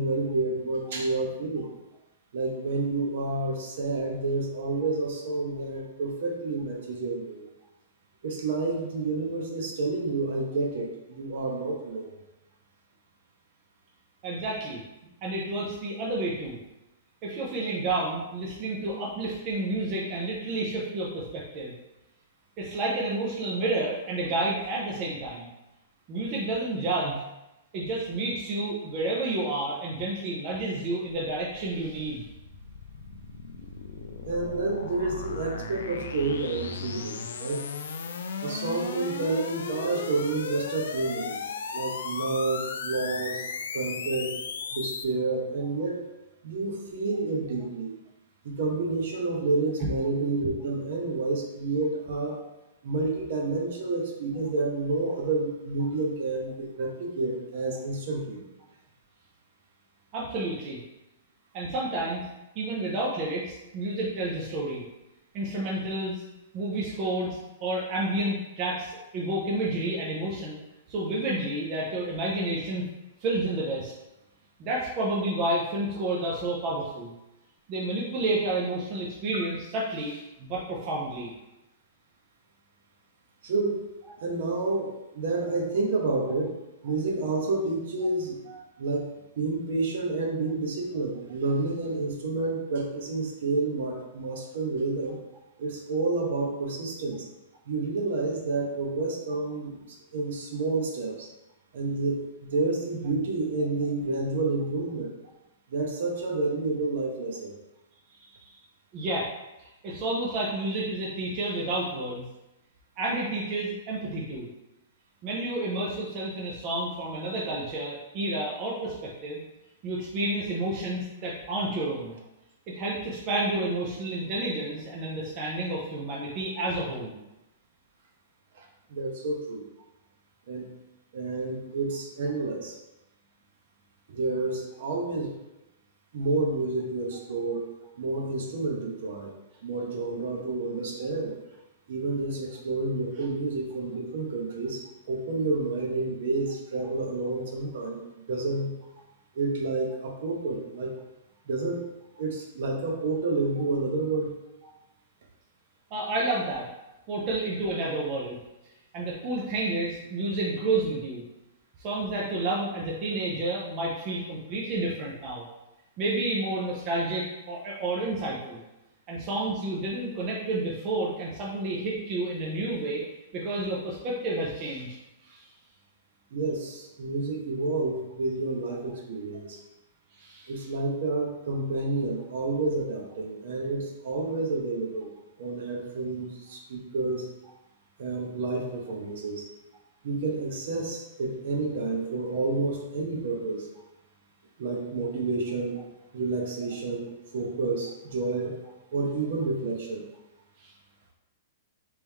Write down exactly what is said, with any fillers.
When you what you are feeling. Like when you are sad, there's always a song that perfectly matches your mood. It's like the universe is telling you, I get it, you are not alone. Exactly. And it works the other way too. If you're feeling down, listening to uplifting music can literally shift your perspective. It's like an emotional mirror and a guide at the same time. Music doesn't judge, it just meets you wherever you are and gently nudges you in the direction you need. And then there's the aspect of storytelling too, right? A song can tell an entire story in just a few minutes, like love, loss, conflict, despair, and yet you feel it deeply. The combination of lyrics, melody, rhythm, and voice create a multi-dimensional experience that no other medium can replicate as instantly. Absolutely. And sometimes, even without lyrics, music tells a story. Instrumentals, movie scores, or ambient tracks evoke imagery and emotion so vividly that your imagination fills in the rest. That's probably why film scores are so powerful. They manipulate our emotional experience subtly but profoundly. True. And now that I think about it, music also teaches like being patient and being disciplined, learning an instrument, practicing scale, ma- mastering rhythm. It's all about persistence. You realize that progress comes in small steps, and the, there's the beauty in the gradual improvement. That's such a valuable life lesson. Yeah, it's almost like music is a teacher without words, and it teaches empathy too. When you immerse yourself in a song from another culture, era, or perspective, you experience emotions that aren't your own. It helps expand your emotional intelligence and understanding of humanity as a whole. That's so true, and and it's endless. There's always more music to explore, more instrument to try, more genre to understand. Even just exploring local music from different countries open your mind in ways travel alone sometimes doesn't it like a portal like doesn't it's like a portal into another world. Uh, I love that. Portal into another world. And the cool thing is, music grows with you. Songs that you love as a teenager might feel completely different now. Maybe more nostalgic or, or insightful. And songs you didn't connect with before can suddenly hit you in a new way because your perspective has changed. Yes, music evolves with your life experience. It's like a companion, always adapting, and it's always available on headphones, speakers, and live performances. You can access it anytime for almost any purpose, like motivation, relaxation, focus, joy, or even reflection.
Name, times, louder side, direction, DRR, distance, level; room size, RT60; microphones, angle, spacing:
voice 1, 0.0-1.7 2.3-7.4 8.2-12.1 34.2-37.6 38.4-41.4 41.7-43.4 43.7-44.4 44.7-46.0 46.4-47.9 48.4-52.4 52.8-58.5 83.4-83.8 84.2-86.5 86.8-88.5 88.8-89.1 89.4-95.2 95.6-97.3 97.7-101.3 101.7-105.1 105.7-107.5 128.5-129.6 130.5-130.7 131.1-132.8 134.1-135.4 136.1-137.7 138.0-139.3 139.6-141.3 141.9-148.7 149.3-150.9 151.5-151.8 152.2-154.3 176.3-179.6 180.5-185.1 185.4-187.3 188.0-189.5 190.0-193.7 194.6-195.8 196.1-198.6 198.9-200.0, right 3 dB, 55° right, 1 dB, 0.8 m, -29 dB
voice 2, 14.2-14.8 15.2-16.6 17.2-21.7 22.6-25.5 26.1-27.2 27.7-32.3 49.8-49.9 60.1-60.8 61.5-62.2 62.6-64.8 65.3-66.2 66.5-70.6 70.9-72.9 73.2-73.9 74.6-77.1 77.7-81.3 88.5-88.7 108.2-108.3 108.9-109.3 109.6-112.3 113.0-114.5 115.2-118.9 119.2-119.4 119.8-122.1 122.7-127.1 155.9-156.7 157.1-158.4 158.9-161.2 161.8-165.4 166.0-168.6 169.1-173.0 173.3-175.5 180.1-180.5 200.6-200.7, right 2 dB, 25° right, -4 dB, 0.4 m, -30 dB
sound 1, 31.1-45.0, left 5 dB, 90° left, 0.3 m, -36 dB
sound 2, 32.1-37.3, right 4 dB, 80° right, 0.9 m, -48 dB
3.3 x 3.1 x 3.5 m, 0.95 s
hypercardioid pair, 180°, 0 cm